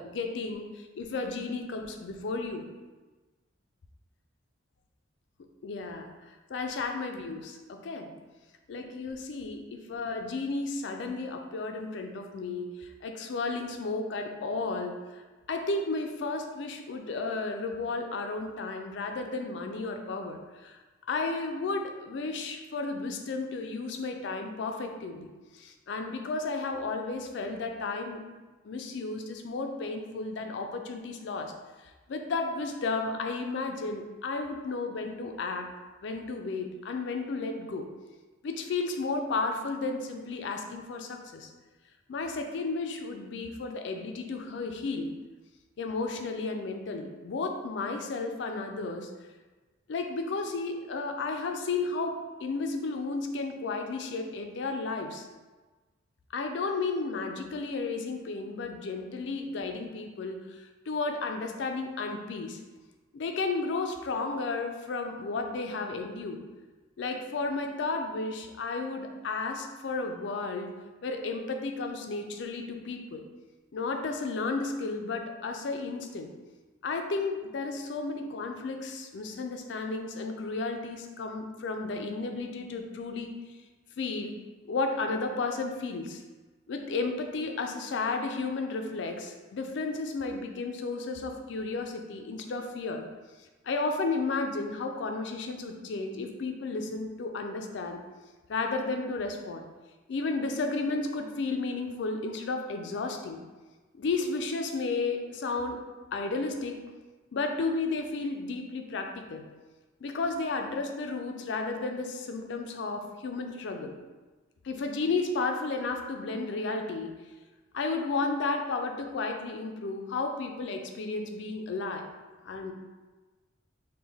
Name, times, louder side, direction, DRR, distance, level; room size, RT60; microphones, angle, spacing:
voice 1, 0.0-2.7 5.6-6.1 6.5-8.1 8.7-20.8 21.1-28.2 28.6-31.5 32.1-35.7 36.0-37.9 38.4-41.5 42.1-45.1 45.8-49.1 49.9-55.3 56.3-62.6 63.1-66.4 67.0-70.7 71.0-73.2 73.7-76.3 76.8-83.3 84.0-84.4 84.6-86.2 86.7-93.1 93.6-98.0 98.5-99.6 100.1-103.4 104.0-105.8 106.1-106.8 107.3-109.5 110.0-114.0 114.6-117.1 117.7-122.1 122.4-122.7, left 3 dB, 70° left, 5 dB, 0.4 m, -33 dB
3.6 x 2.2 x 3.4 m, 1.2 s
head